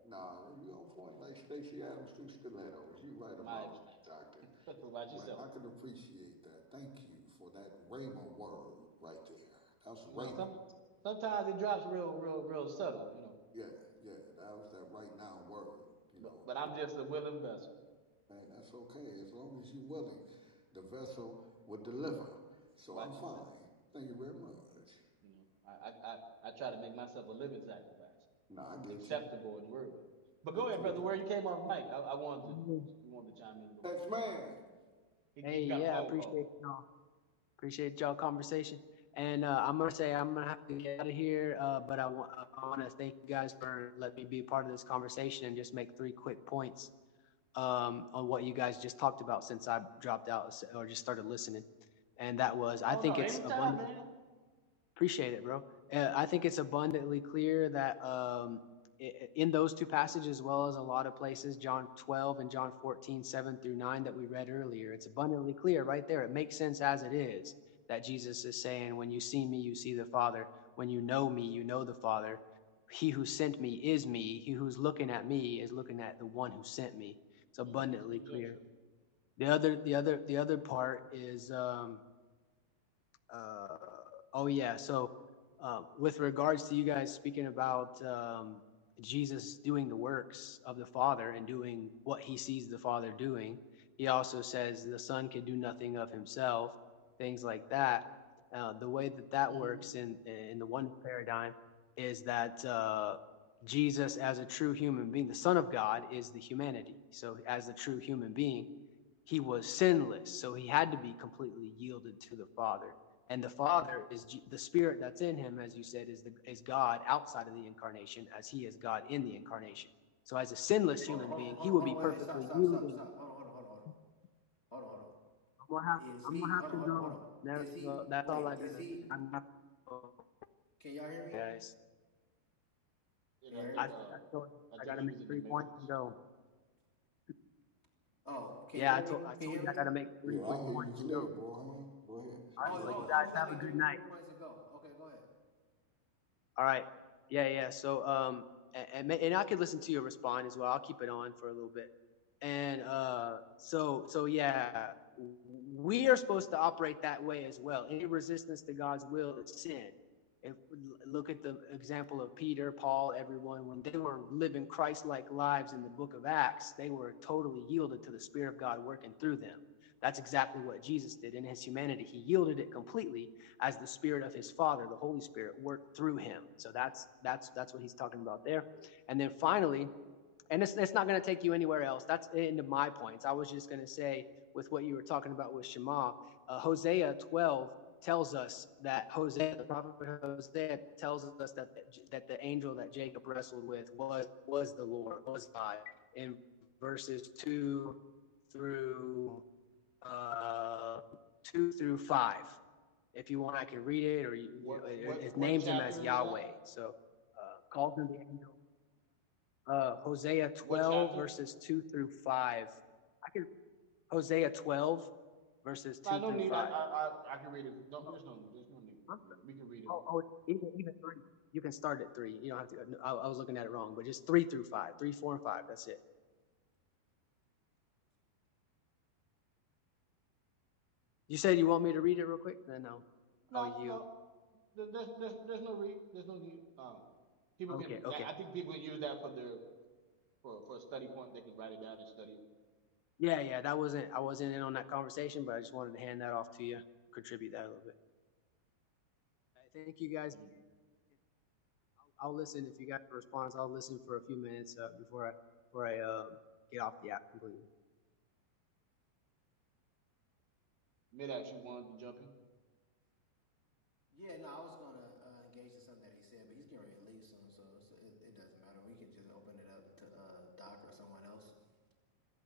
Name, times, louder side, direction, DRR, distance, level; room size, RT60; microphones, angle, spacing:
voice 1, 0.0-4.7 5.1-10.5 13.5-16.4 18.3-21.3 21.6-22.4 22.8-23.7 23.9-25.0 28.5-29.2 30.5-31.1 33.8-34.6 140.3-143.1, equal, ahead, 0 dB, 1.8 m, -47 dB
voice 2, 3.4-3.7 4.7-5.4 10.1-10.6 11.0-13.3 16.2-17.7 22.9-23.4 25.2-28.1 29.0-29.9 30.4-32.5 33.0-33.8 35.4-36.4 52.9-54.0 77.7-78.6 99.5-99.8 133.4-134.2 134.7-135.6 204.6-206.4 210.6-211.2 216.0-219.9 233.5-234.0 234.8-237.0 237.6-239.6 240.4-242.4 250.3-250.5 261.1-262.3, right 6 dB, 65° right, 6 dB, 3.1 m, -41 dB
voice 3, 32.5-32.9 35.4-36.8 37.6-38.8 39.1-46.9 47.5-51.6 52.2-53.8 55.0-55.6 55.9-58.6 59.0-67.5 67.9-70.5 70.8-72.4 72.9-77.1 77.5-78.6 79.4-82.0 83.3-85.1 85.6-88.6 89.0-93.6 94.0-96.7 97.2-98.0 98.5-101.5 102.0-103.2 103.6-106.8 107.1-108.7 109.3-112.9 113.3-119.9 120.3-123.0 125.7-127.1 127.4-128.8 129.1-129.4 129.9-130.1 131.3-131.7 133.8-133.9 134.3-134.5 134.8-136.1 138.8-140.4 140.7-141.3 142.6-144.0 146.6-146.9 147.3-148.4 148.7-151.9 152.4-159.9 160.4-169.6 170.0-179.9 180.5-184.2 184.5-186.1 186.5-187.7 188.0-196.4 196.8-198.0 198.5-199.4 200.0-201.0 201.5-202.6 203.1-206.9 207.4-208.5 209.7-212.7 213.3-213.5 214.1-215.0 215.7-216.7 218.1-218.2 219.1-219.2 219.9-221.2 221.5-226.0 231.3-233.0 233.5-234.0 237.7-238.3 243.2-246.8 247.1-247.8 249.7-250.3 252.2-255.3 255.7-256.4 256.7-257.6, left 13 dB, 85° left, 14 dB, 3.0 m, -36 dB
voice 4, 121.1-123.9 124.7-125.1 126.0-127.2 127.5-127.9 128.2-129.0 130.8-131.4 133.5-133.9 138.2-139.7 142.6-145.3 264.1-271.5, left 1 dB, 65° left, 0 dB, 0.6 m, -46 dB
26.5 x 14.5 x 7.7 m, 1.4 s
omnidirectional pair, 4.9 m